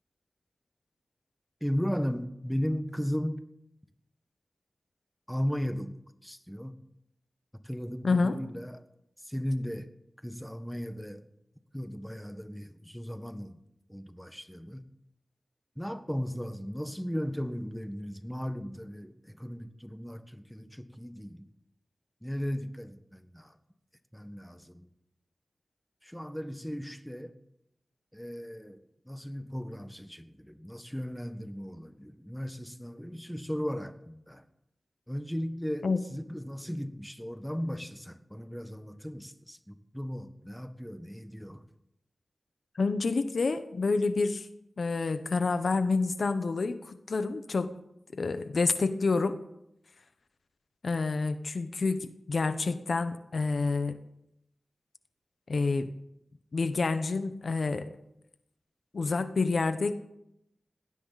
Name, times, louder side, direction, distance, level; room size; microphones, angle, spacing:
voice 1, 1.6-3.4 5.3-6.0 6.2-6.7 7.5-8.8 9.2-9.9 10.2-11.2 11.7-13.6 13.9-14.8 15.8-21.5 22.2-23.5 24.1-24.9 26.0-27.3 28.1-34.4 35.1-41.6, equal, 5° left, 1.4 m, -36 dB
voice 2, 8.0-8.4 35.8-36.0 42.7-44.5 44.8-47.7 48.1-49.4 50.8-54.0 55.5-55.9 56.5-57.9 58.9-59.9, left 3 dB, 75° left, 1.0 m, -28 dB
19.5 x 16.5 x 4.1 m
wide cardioid pair, 65°, 0 cm